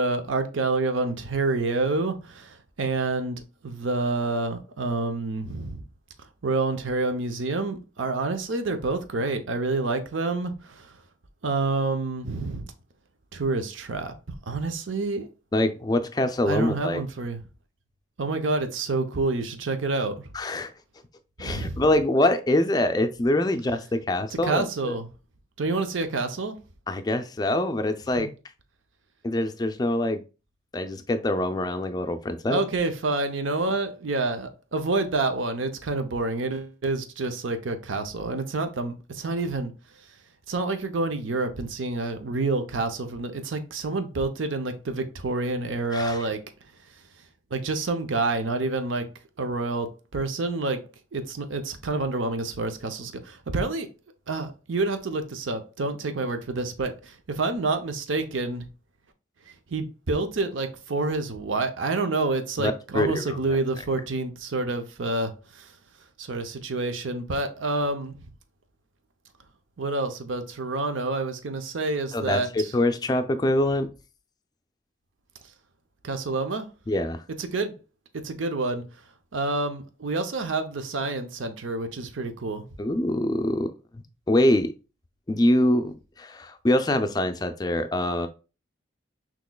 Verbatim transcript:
the Art Gallery of Ontario and the um, Royal Ontario Museum are honestly, they're both great. I really like them. Um, Tourist Trap, honestly, Like, what's Casa I don't Loma have one like? for you. Oh my God, it's so cool. You should check it out. But like, what is it? It's literally just the It's a castle. It's castle. Don't you want to see a castle? I guess so, but it's like there's there's no like I just get to roam around like a little princess. Okay, fine. You know what? Yeah, avoid that one. It's kind of boring. It is just like a castle, and it's not the. It's not even. It's not like you're going to Europe and seeing a real castle from the. It's like someone built it in like the Victorian era, like, like just some guy, not even like a royal person. Like it's it's kind of underwhelming as far as castles go. Apparently, uh, you would have to look this up. Don't take my word for this, but if I'm not mistaken, he built it like for his wife. I don't know. It's That's like pretty almost like Louis the romantic. Fourteenth sort of uh, sort of situation. But um, what else about Toronto? I was gonna say is Oh, that's your that tourist trap equivalent? Casa Loma. Yeah. It's a good. It's a good one. Um, we also have the Science Center, which is pretty cool. Ooh. Wait, you we also have a science center. Uh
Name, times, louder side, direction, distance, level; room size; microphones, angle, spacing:
voice 1, 0.0-5.8 6.4-11.0 11.4-12.7 13.3-14.1 14.5-15.3 16.5-17.4 18.2-20.3 21.4-21.8 24.3-25.1 25.6-26.6 28.2-28.3 32.5-39.7 40.5-46.4 47.5-49.1 49.4-50.8 51.1-53.9 54.3-58.7 59.5-65.7 66.2-68.2 69.8-72.7 76.0-76.7 77.4-77.8 78.1-78.8 79.3-82.6, right 3 dB, 85° right, 0.7 m, -28 dB
voice 2, 15.5-17.0 20.3-20.7 21.4-24.9 26.9-28.3 29.2-30.2 30.7-32.6 45.9-46.2 62.6-63.4 72.1-73.9 76.9-77.2 82.8-83.7 84.3-84.7 85.3-88.3, left 1 dB, 20° left, 0.4 m, -24 dB
6.0 x 3.0 x 2.2 m
head